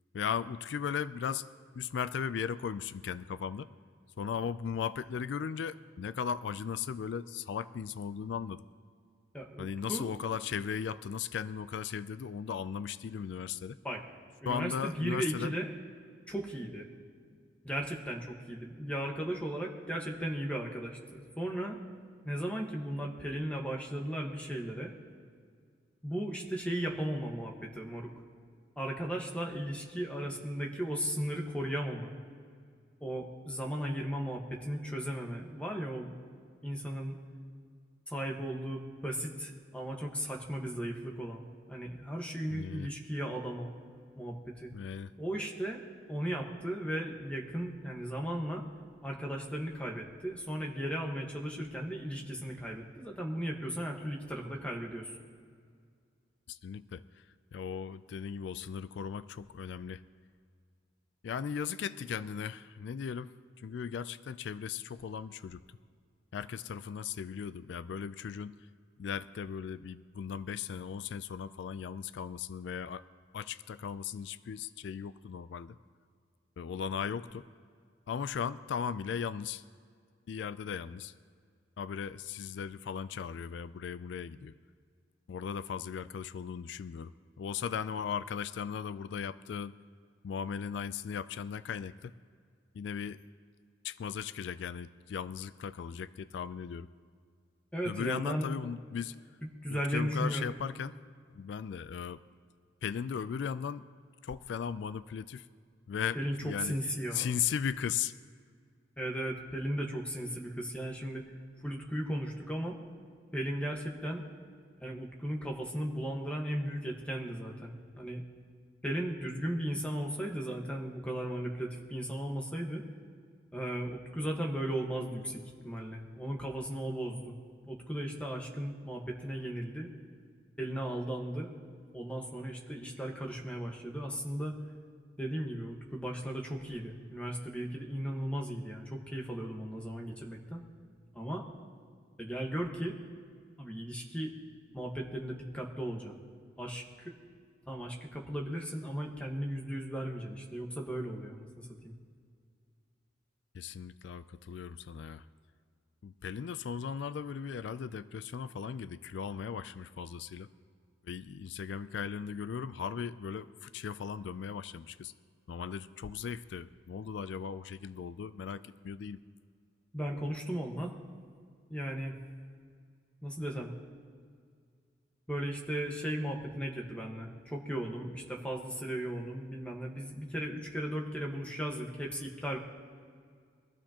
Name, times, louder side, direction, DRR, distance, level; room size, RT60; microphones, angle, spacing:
voice 1, 0.1-1.5 1.7-3.7 4.2-8.6 9.6-13.8 14.5-15.5 42.5-42.9 44.7-45.1 56.5-57.0 57.5-60.0 61.2-65.6 66.3-68.6 69.0-73.0 73.3-75.8 76.6-77.5 78.1-79.6 80.3-81.1 81.8-84.5 85.3-87.1 87.4-89.8 90.2-92.1 92.7-93.2 93.8-96.9 97.9-99.2 99.7-101.0 101.3-102.2 102.8-103.9 104.2-105.5 105.9-108.1 153.5-155.2 156.0-160.5 161.0-165.1 165.5-169.2, left 7 dB, 65° left, 16 dB, 0.3 m, -37 dB
voice 2, 9.3-10.1 13.8-14.0 14.4-15.7 16.3-16.9 17.6-21.8 22.2-24.9 26.0-28.1 28.8-32.1 33.0-36.1 36.6-37.2 38.1-41.4 41.7-43.7 44.1-44.7 45.2-45.8 46.1-48.6 49.0-55.1 97.7-98.5 99.6-100.5 106.1-107.3 109.0-111.3 111.6-112.8 113.3-114.2 114.8-118.2 118.8-122.8 123.5-127.3 127.6-129.9 130.6-131.5 131.9-134.5 135.2-140.6 141.1-141.4 142.2-143.0 143.6-144.3 144.7-146.1 146.6-147.1 147.7-151.9 169.9-170.9 171.7-172.1 173.2-173.7 175.3-182.6, equal, 5° left, 0 dB, 1.3 m, -36 dB
22.5 x 14.0 x 2.9 m, 2.1 s
head